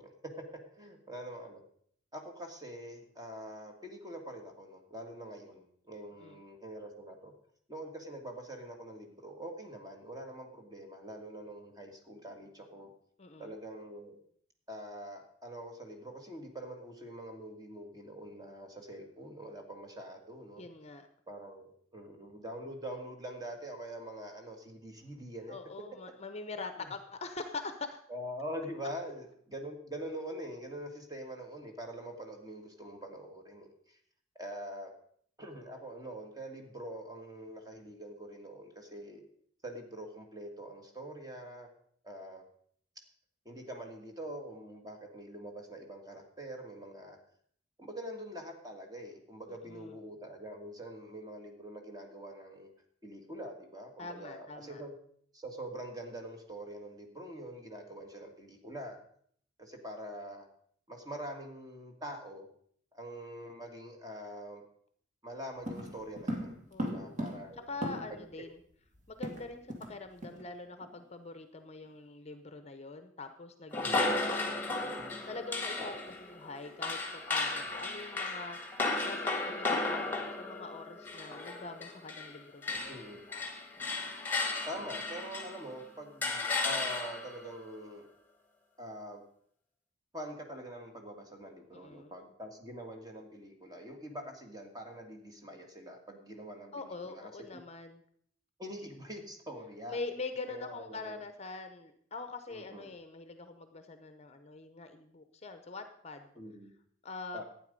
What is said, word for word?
Wala namang ano. Ako kasi, ah, pelikula pa rin ako 'no, lalo na ngayon, ngayong Hmm. henerasyon na 'to. Noon kasi nagbabasa rin ako ng libro, okey naman, wala namang problema lalo na nung high school, college ako. Mm. Talagang, ah, ano ako sa libro kasi hindi pa naman uso yung mga movie-movie noon na sa cellphone, wala pa masyado 'no. Yun nga. Parang mm, download-download lang dati o kaya mga ano, C D, C D ano. Oo, ma mamimirata ka pa. Oo, 'di ba? Gano'n gano'n noon, eh, gano'n ang sistema noon, eh, para lang mapanood mo yung gusto mong panoorin, eh. Ah, ako noon kaya libro ang nakahiligan ko rin noon kasi sa libro kumpleto ang istorya, ah, hindi ka malilito kung bakit may lumabas na ibang karakter, may mga kumbaga nandun lahat talaga, eh. Kumbaga Mm. binubuo talaga, minsan may mga libro na ginagawa ng pelikula, 'di ba? Tama, Kumbaga kasi tama. sa sa sobrang ganda nung istorya nung librong yun ginagawan siya ng pelikula. Kasi para mas maraming tao ang maging, ah, malaman yung istorya na yun, 'di ba? Oo. Para Tsaka ano mag-e din, maganda rin sa pakiramdam lalo na kapag paborito mo yung libro na yun tapos nag-pelikula siya, talagang naipapabuhay kahit papaano kung ano yung mga nararamdaman mo sa mga oras na nagbabasa ka ng libro na yun, 'di Mm. ba? Tama, pero alam mo 'pag, ah, talagang, ah, fan ka talaga ng pagbabasa ng libro 'no, Mm. 'pag ta's ginawan siya ng pelikula, yung iba kasi diyan parang nadidismaya sila 'pag ginawan ng Oo, pelikula oo kasi naman. iniiba yung istorya, May may gano'n akong gano'n. karanasan. Ako kasi ano, Mm. eh, mahilig akong magbasa nun ng ano, yun nga e-books, 'yan sa Wattpad. Mm. Ah. Ta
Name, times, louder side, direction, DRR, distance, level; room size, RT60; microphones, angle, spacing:
voice 1, 0.0-1.6 2.1-7.3 7.7-12.9 13.4-14.2 14.7-20.7 21.3-25.6 28.1-34.0 34.4-34.9 35.4-39.2 39.6-41.7 42.0-42.4 43.4-47.2 47.8-52.7 53.0-54.9 55.3-59.0 59.6-60.5 60.9-62.5 62.9-64.6 65.2-67.8 68.1-68.2 73.8-74.3 75.8-76.0 82.9-83.3 84.7-88.1 88.8-89.2 90.1-97.6 98.6-100.0 100.5-101.2 102.5-102.9 106.4-106.7 107.3-107.4, equal, 20° right, 3 dB, 1.6 m, -44 dB
voice 2, 13.2-13.5 20.6-21.1 25.5-28.0 49.5-50.0 54.0-54.8 66.7-67.2 67.6-68.6 69.1-74.1 74.4-78.6 79.0-83.0 83.3-83.5 91.7-92.1 96.7-98.0 99.9-106.3 107.0-107.4, left 3 dB, 35° left, 8 dB, 0.7 m, -44 dB
sound 1, 65.6-68.3 68.6-68.7 68.9-69.9 70.2-70.4 70.8-71.0, equal, 40° right, 1.8 m, -38 dB
sound 2, 73.7-82.4 82.6-85.7 86.2-87.4, left 3 dB, 10° left, 1.6 m, -34 dB
12.0 x 8.9 x 5.2 m, 0.63 s
head